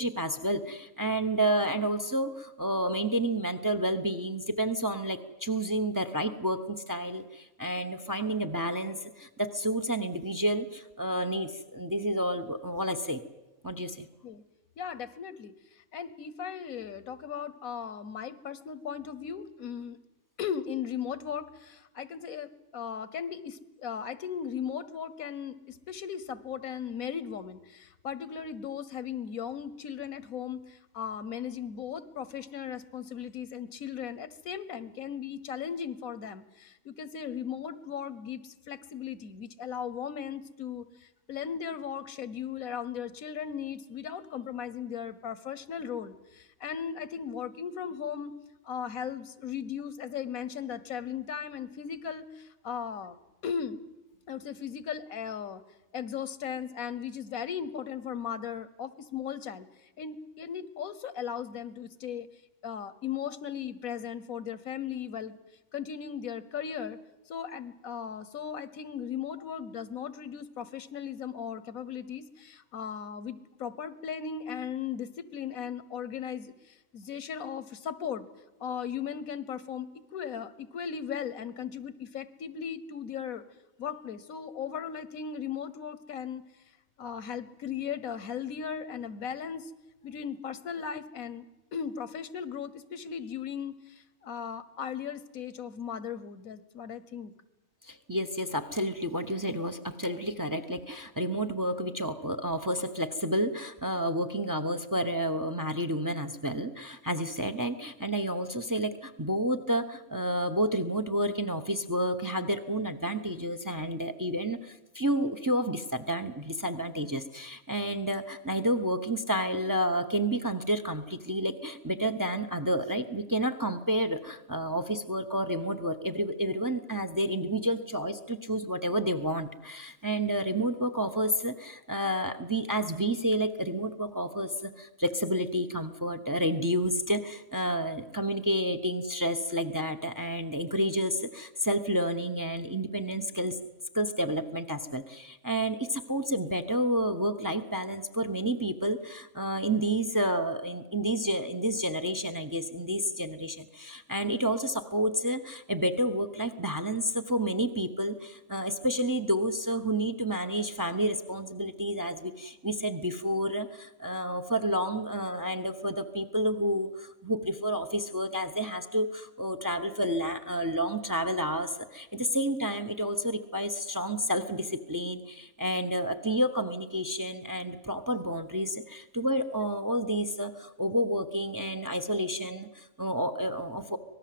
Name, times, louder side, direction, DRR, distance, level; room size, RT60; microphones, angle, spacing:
voice 1, 0.0-13.2 13.6-14.1 97.8-143.6 143.9-184.0, equal, 15° right, 9 dB, 0.8 m, -30 dB
voice 2, 14.8-20.0 20.4-48.3 48.6-53.8 54.3-55.6 55.9-59.7 60.0-62.3 62.6-65.4 65.7-67.0 67.3-78.3 78.6-83.4 83.8-86.4 87.0-89.7 90.0-97.3, left 8 dB, 80° left, 15 dB, 1.5 m, -37 dB
25.0 x 19.0 x 7.7 m, 1.0 s
omnidirectional pair, 1.4 m